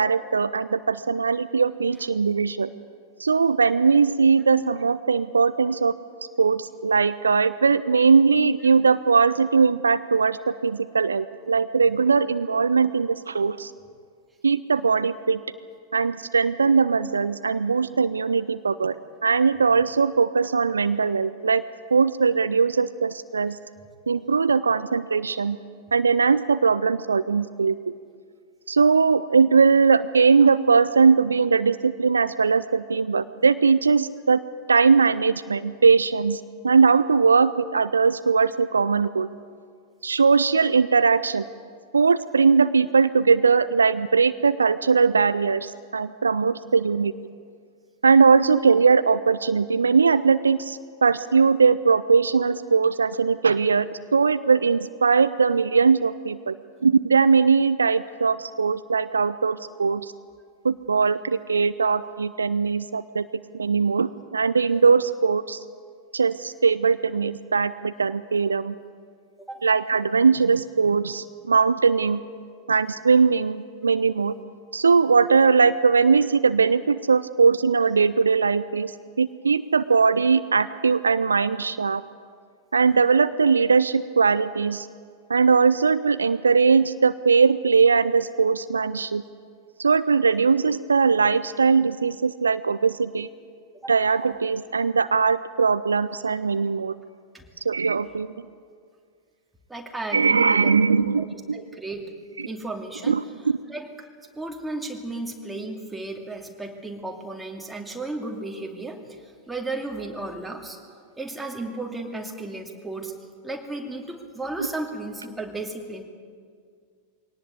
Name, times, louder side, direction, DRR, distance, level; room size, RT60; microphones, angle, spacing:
voice 1, 0.0-2.7 3.2-5.9 6.4-13.7 14.4-15.4 15.9-18.9 19.2-21.6 21.9-23.6 24.1-25.6 25.9-27.7 28.7-34.4 34.7-39.3 40.0-41.4 41.9-47.1 48.0-56.6 56.8-60.1 60.6-63.3 63.5-65.6 66.1-68.7 69.6-72.2 72.7-74.3 74.7-78.9 79.2-82.0 82.7-84.9 85.3-89.2 89.8-93.3 93.9-96.9 97.6-98.3 100.1-101.6 102.4-102.5 103.1-103.2, right 5 dB, 75° right, 14 dB, 0.5 m, -20 dB
voice 2, 99.7-102.1 102.5-103.2 103.7-104.1 104.4-110.8 111.2-113.1 113.4-116.0, right 2 dB, 5° right, 2 dB, 2.6 m, -34 dB
21.5 x 18.0 x 8.2 m, 2.1 s
figure-of-eight pair, 90°, 0 cm